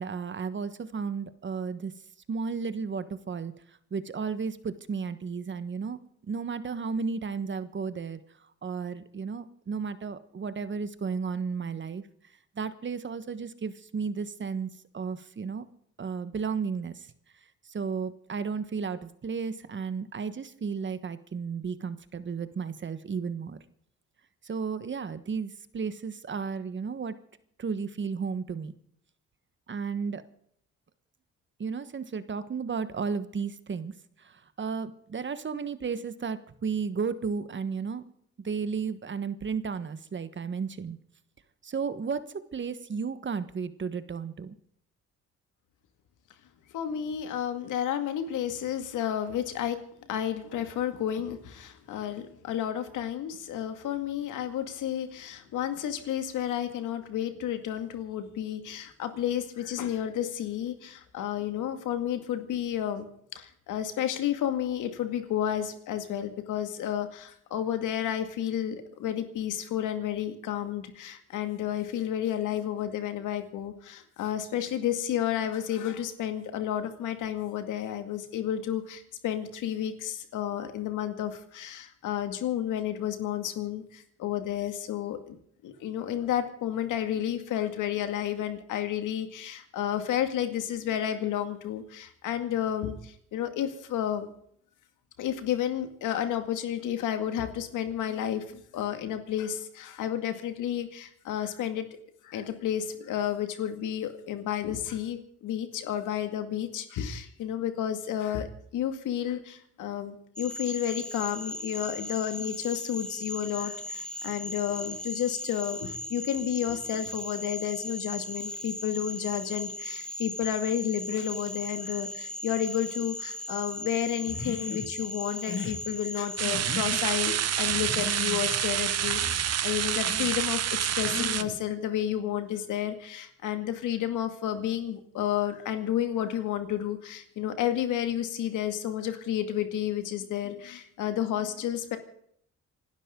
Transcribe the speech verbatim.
Uh, I've also found uh, this small little waterfall which always puts me at ease. And, you know, no matter how many times I go there, or, you know, no matter whatever is going on in my life, that place also just gives me this sense of, you know, uh, belongingness. So I don't feel out of place, and I just feel like I can be comfortable with myself even more. So, yeah, these places are, you know, what truly feel home to me. And you know, since we're talking about all of these things, uh, there are so many places that we go to, and you know, they leave an imprint on us, like I mentioned. So, what's a place you can't wait to return to? For me, um, there are many places uh, which I I prefer going uh, a lot of times. Uh, for me, I would say one such place where I cannot wait to return to would be a place which is near the sea. Uh, you know, for me, it would be. Uh, uh, especially for me it would be Goa as, as well, because uh, over there I feel very peaceful and very calmed, and uh, I feel very alive over there whenever I go. Uh, especially this year I was able to spend a lot of my time over there. I was able to spend three weeks uh, in the month of uh, June when it was monsoon over there. So you know, in that moment I really felt very alive, and I really uh, felt like this is where I belong to. And um, you know, if uh, if given uh, an opportunity, if I would have to spend my life uh, in a place, I would definitely uh, spend it at a place uh, which would be in- by the sea beach or by the beach. You know, because uh, you feel um, you feel very calm. You, the nature soothes you a lot, and uh, to just uh, you can be yourself over there. There's no judgment, people don't judge, and people are very liberal over there, and uh, you are able to uh, wear anything which you want, and people will not uh, cross eye and look at you or stare at you. And you know, that freedom of expressing yourself the way you want is there, and the freedom of uh, being uh, and doing what you want to do. You know, everywhere you see there's so much of creativity which is there. Uh, the hostels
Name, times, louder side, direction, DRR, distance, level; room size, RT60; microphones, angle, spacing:
voice 1, 0.0-1.9 2.3-3.5 3.9-6.0 6.3-8.2 8.6-12.0 12.5-14.7 14.9-15.7 16.0-17.1 17.6-23.6 24.4-27.2 27.6-28.7 29.7-30.2 31.6-33.9 34.2-38.0 38.4-41.0 41.6-44.5, right 5 dB, 40° right, 12 dB, 1.4 m, -33 dB
voice 2, 46.7-49.8 50.1-63.1 63.3-85.4 85.6-94.3 95.2-101.9 102.2-130.7 131.0-142.0, left 10 dB, 85° left, 8 dB, 2.2 m, -31 dB
Cricket / Frog, 110.4-126.5, equal, 5° left, 1.4 m, -38 dB
sound 1, 124.3-124.9 125.4-125.8 126.4-127.0 127.6-128.6 129.0-129.4 130.0-130.3 131.0-131.7, left 5 dB, 40° left, 2.5 m, -37 dB
sound 2, 126.4-131.4, right 10 dB, 55° right, 0.9 m, -28 dB
28.0 x 12.0 x 3.8 m, 0.68 s
cardioid pair, 90°, 30 cm